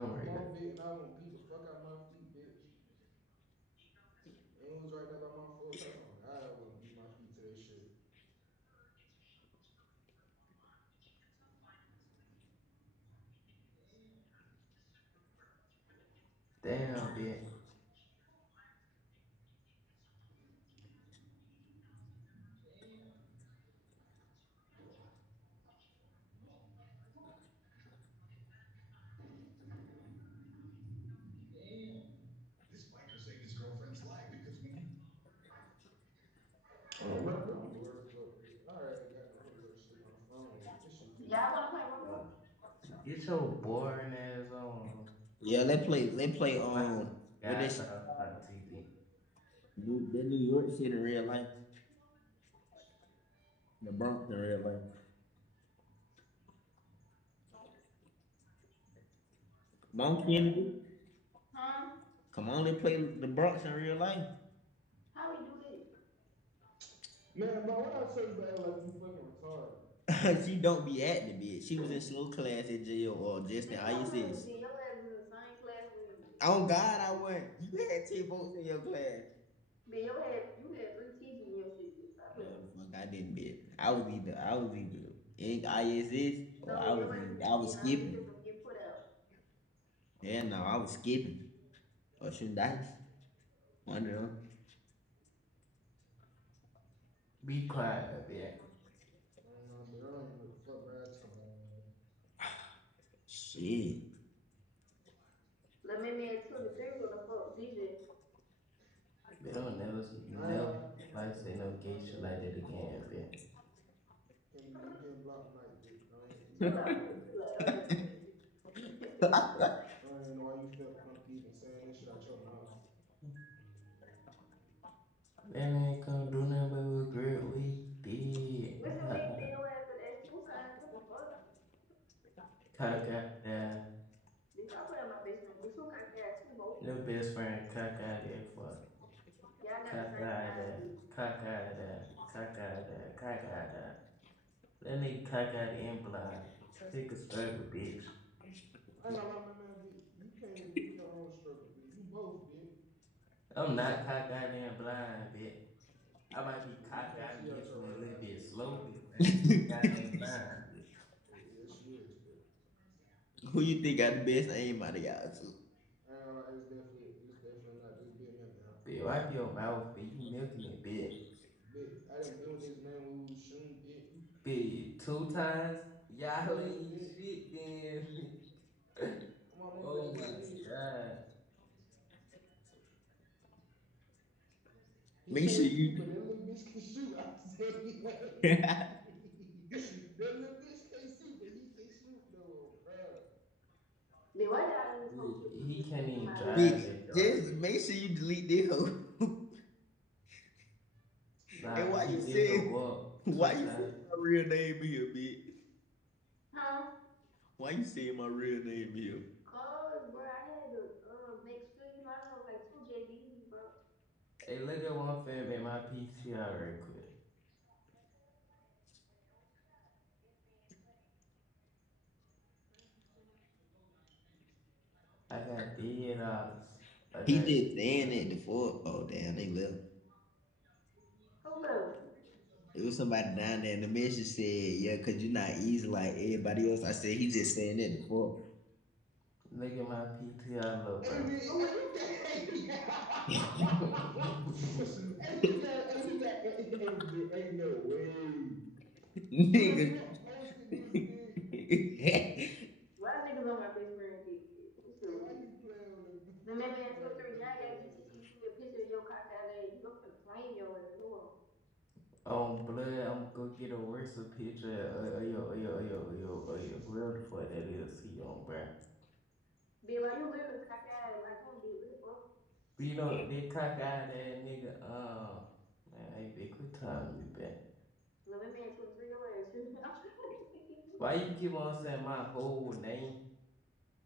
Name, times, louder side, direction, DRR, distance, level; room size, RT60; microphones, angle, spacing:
voice 1, 0.1-2.9 4.5-7.8 11.4-12.4 12.7-13.2 13.4-14.2 15.9-16.1 18.3-18.4 20.3-23.5 24.0-24.3 24.7-25.3 25.6-27.4 27.6-28.4 28.6-32.3 32.7-34.9 35.5-35.7 36.6-41.3 48.5-49.0 49.4-50.3 51.9-52.1 52.9-54.0 56.8-56.9 58.9-59.0 66.7-69.8 85.2-85.5 92.1-92.5 93.6-94.1 95.2-95.3 99.4-101.8 108.8-108.9 109.6-109.7 110.3-113.1 114.5-117.1 120.0-122.7 123.3-124.8 132.9-133.1 138.8-139.1 148.6-148.7 149.0-152.7 155.9-156.0 156.8-158.5 160.7-160.8 161.2-162.4 162.7-163.2 166.0-168.8 171.6-174.1 176.4-177.1 178.9-179.0 179.5-180.6 181.7-182.0 182.5-182.7 184.7-193.3 200.6-200.7 200.9-201.1 201.6-202.3 203.5-204.0 217.6-218.7 219.2-219.9 220.2-221.0 222.7-224.5 224.9-225.2 230.1-230.2 230.6-231.4 232.3-233.0 233.8-234.3 234.7-235.0 235.3-235.6 236.3-236.8 237.3-237.5 241.0-248.6 249.5-251.4 255.1-258.1 266.6-266.7, right 1 dB, 65° right, 0 dB, 1.7 m, -46 dB
voice 2, 16.6-17.4 42.1-42.2 42.9-45.1 46.7-46.8 47.4-48.8 97.4-98.5 109.4-110.7 111.1-113.3 123.2-123.3 125.4-129.5 132.8-133.8 136.8-138.8 139.8-140.8 141.1-143.9 144.8-146.5 146.9-148.1 153.5-155.5 156.3-159.4 159.7-160.8 168.9-171.1 174.1-175.8 176.1-178.3 179.0-179.2 179.8-181.2 195.1-197.3 201.5-203.0 203.4-203.9 214.5-217.0 225.3-226.7 227.1-228.1 239.5-241.3 243.6-243.9 244.2-244.9 262.2-268.7 272.8-275.4 275.9-277.5 281.0-283.1, equal, 15° left, -2 dB, 2.4 m, -40 dB
voice 3, 41.2-42.2 60.1-60.7 61.5-61.9 65.1-65.8 71.8-72.0 73.6-76.4 77.1-77.2 79.9-82.6 86.6-89.0 105.8-107.9 114.7-115.0 116.6-118.3 118.8-119.4 128.8-131.3 134.5-136.8 139.6-141.0 194.1-196.6 206.5-206.9 209.5-213.7 231.4-231.9 241.5-241.7 253.0-255.4 256.4-261.3 269.8-272.2 278.3-281.0, left 1 dB, 70° left, -1 dB, 2.4 m, -43 dB
voice 4, 42.6-43.0 45.4-47.1 47.4-47.8 48.0-48.4 49.8-51.5 52.7-52.8 53.8-54.8 57.5-57.7 59.9-60.7 62.3-64.3 70.1-74.3 76.4-79.2 82.4-85.1 85.4-86.4 86.6-88.1 90.2-91.4 92.2-92.8 93.9-94.3 102.4-102.7 103.3-104.0 109.2-109.6 116.6-117.0 117.7-118.0 118.7-118.9 119.2-120.0 130.5-130.6 132.4-132.5 142.2-142.3 146.8-146.9 148.4-148.6 158.7-158.8 159.2-160.4 161.3-161.4 163.4-165.5 185.3-185.9 188.4-188.8 196.5-196.7 197.1-198.9 199.2-199.3 200.3-200.4 201.5-202.6 203.3-203.7 204.1-205.4 207.6-209.2 227.3-229.8 232.7-238.3 243.3-243.4 249.3-249.9 250.9-251.0 251.5-252.7 273.1-273.2, left 2 dB, 40° left, 8 dB, 0.7 m, -33 dB
12.5 x 6.7 x 2.3 m, 0.81 s
head